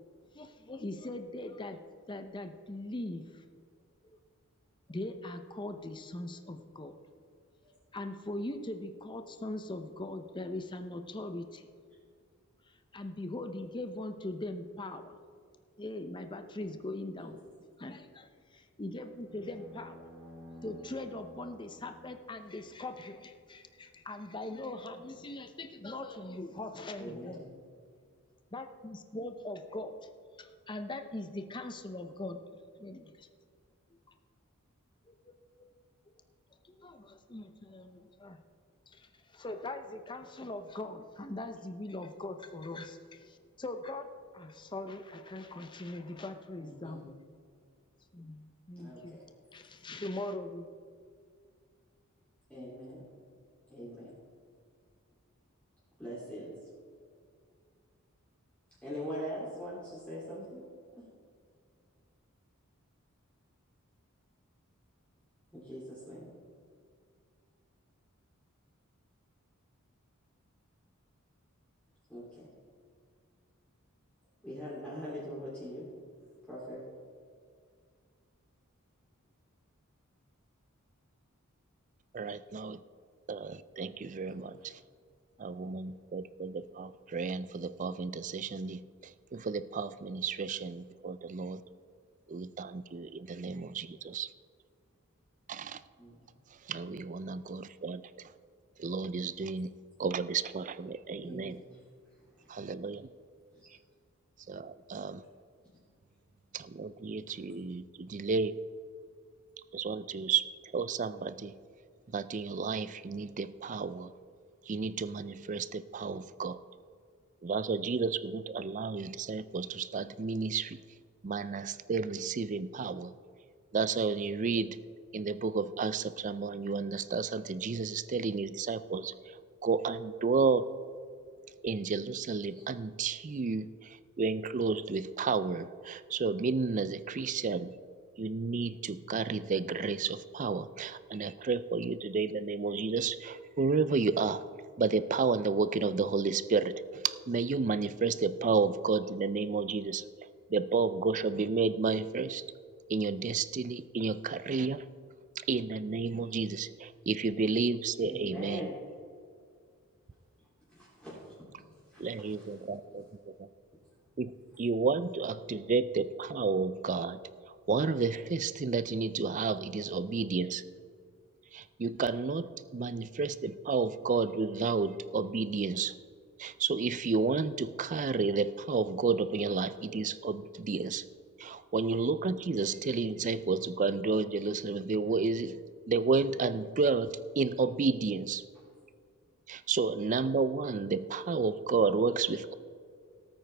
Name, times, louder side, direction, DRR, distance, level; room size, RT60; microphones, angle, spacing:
voice 1, 0.3-1.8 2.1-3.4 4.0-4.2 4.9-6.9 7.9-11.7 12.7-15.2 15.8-17.4 17.8-20.1 20.6-27.5 28.5-30.1 30.4-32.4 32.8-33.3 35.1-35.7 36.8-38.4 38.9-44.1 44.3-47.1 48.1-49.3 49.5-50.7, left 2 dB, 20° left, 7 dB, 0.6 m, -41 dB
sound 1, 19.1-23.4, left 1 dB, 10° right, 3.5 m, -53 dB
voice 2, 27.0-27.5 46.6-47.1 48.8-49.0 52.5-53.1 53.7-54.1 56.0-56.5 58.8-60.6 65.5-66.3 72.1-72.5 74.4-75.9 76.5-76.8 84.2-84.5 96.0-96.3 101.2-101.8 102.3-102.4 102.9-103.0 103.6-103.7 132.5-132.6 156.1-156.2 158.0-158.7 160.7-161.4 161.9-162.5, equal, 5° left, -9 dB, 2.8 m, -42 dB
voice 3, 82.1-82.8 83.3-84.7 85.4-88.8 89.3-91.6 92.3-94.3 95.5-95.8 96.7-98.0 98.8-99.7 100.0-101.6 102.5-103.0 104.5-105.2 106.5-108.6 109.7-110.5 110.7-111.5 112.1-114.1 114.7-116.6 117.4-120.8 121.2-123.1 123.7-124.8 125.1-129.4 129.6-130.7 131.6-137.7 138.2-144.4 144.8-150.0 150.5-152.4 152.9-154.8 155.5-158.7 162.0-163.5 164.2-164.3 164.6-167.2 167.7-170.6 171.5-175.9 176.4-181.0 181.4-185.6 185.9-188.4 189.5-192.5, right 4 dB, 35° right, 15 dB, 0.4 m, -31 dB
18.0 x 9.0 x 3.4 m, 2.2 s
head